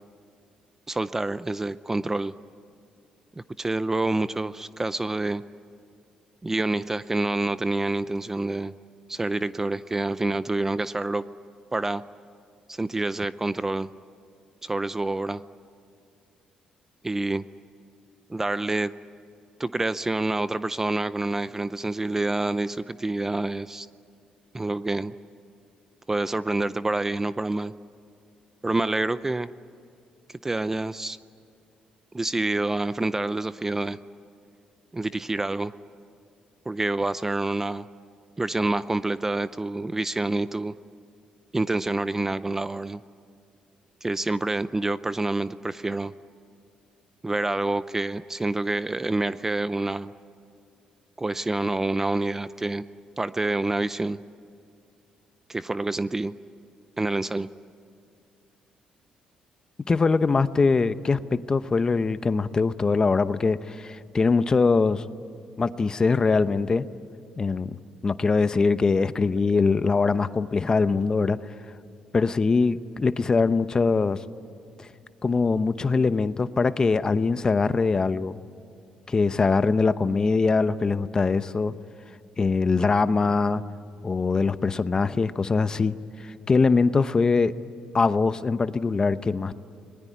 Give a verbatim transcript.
soltar ese control. Escuché luego muchos casos de guionistas que no, no tenían intención de ser directores, que al final tuvieron que hacerlo para sentir ese control sobre su obra y darle tu creación a otra persona con una diferente sensibilidad y subjetividad es lo que puede sorprenderte para bien o para mal. Pero me alegro que, que te hayas decidido a enfrentar el desafío de dirigir algo, porque va a ser una versión más completa de tu visión y tu intención original con la obra, que siempre yo personalmente prefiero ver algo que siento que emerge de una cohesión o una unidad que parte de una visión, que fue lo que sentí en el ensayo. ¿Qué fue lo que más te, qué aspecto fue lo- el que más te gustó de la obra? Porque tiene muchos matices realmente. en- no quiero decir que escribí el- la obra más compleja del mundo, ¿verdad? Pero sí le quise dar muchos, como muchos elementos para que alguien se agarre de algo, que se agarren de la comedia, a los que les gusta eso, el drama o de los personajes, cosas así. ¿Qué elemento fue a vos en particular que más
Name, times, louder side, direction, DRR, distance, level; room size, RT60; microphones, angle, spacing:
voice 1, 0.9-2.3 3.4-5.4 6.4-8.7 9.1-11.3 11.7-12.0 12.7-13.9 14.6-15.4 17.0-17.4 18.3-18.9 19.6-23.9 24.5-25.1 26.1-27.7 28.6-29.5 30.4-31.2 32.1-34.0 34.9-35.7 36.7-37.9 38.4-40.7 41.5-43.0 44.0-46.1 47.2-50.1 51.2-52.8 53.2-54.2 55.5-56.3 57.0-57.5, right 2 dB, 15° right, 14 dB, 0.6 m, -27 dB
voice 2, 59.9-65.1 65.6-66.8 67.4-67.8 68.0-71.4 72.1-74.2 74.8-74.9 75.2-78.4 79.1-81.7 82.4-83.6 84.0-87.5 87.9-89.5, left 4 dB, 30° left, 13 dB, 0.9 m, -22 dB
29.5 x 20.5 x 9.4 m, 2.5 s
cardioid pair, 100°, 3 cm